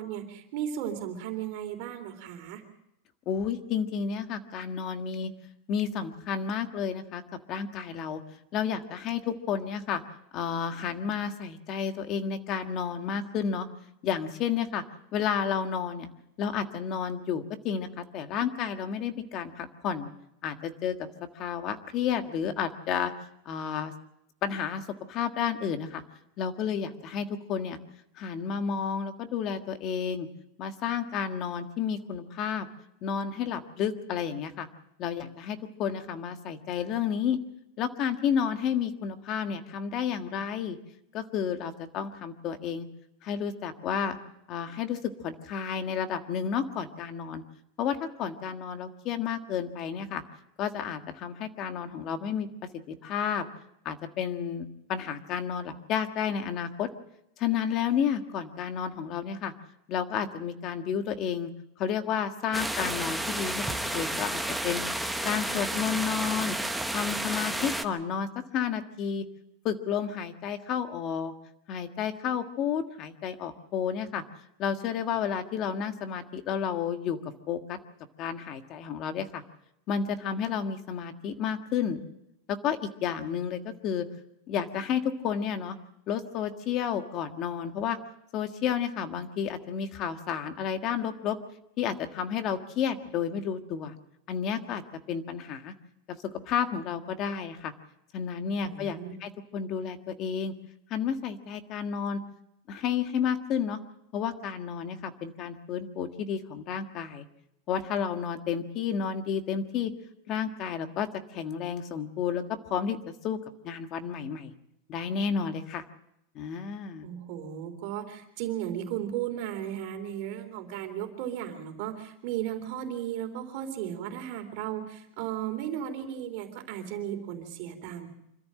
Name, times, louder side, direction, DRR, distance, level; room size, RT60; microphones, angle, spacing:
voice 1, 0.0-2.6 98.6-99.1 117.0-128.1, right 10 dB, 50° right, 5 dB, 3.6 m, -35 dB
voice 2, 3.2-5.3 5.7-7.2 7.5-8.2 8.5-10.0 10.3-13.7 14.0-14.8 15.1-16.1 16.4-20.1 20.4-20.9 21.3-23.1 23.4-23.9 24.4-26.0 26.4-27.8 28.2-30.3 30.6-32.7 33.0-34.7 35.0-37.4 37.8-40.8 41.1-42.9 43.2-44.2 44.5-45.0 45.2-47.4 47.8-50.2 50.6-52.5 52.9-53.5 53.8-56.9 57.4-59.5 59.9-61.5 61.8-63.6 63.9-64.8 65.2-66.5 66.9-69.2 69.6-71.3 71.7-74.2 74.6-77.8 78.2-79.4 79.9-82.0 82.5-84.0 84.5-85.7 86.1-88.0 88.3-91.4 91.8-93.9 94.3-94.8 95.1-95.7 96.4-97.7 98.1-100.5 100.9-102.2 102.7-103.8 104.1-107.2 107.7-109.9 110.3-112.4 112.7-113.0 113.2-113.4 113.6-114.5 114.9-115.8 116.3-117.1, left 7 dB, 35° left, 8 dB, 1.6 m, -31 dB
sound 1, 62.5-67.9, right 1 dB, ahead, 0.9 m, -31 dB
26.0 x 13.5 x 7.7 m, 0.82 s
supercardioid pair, 160°, 0 cm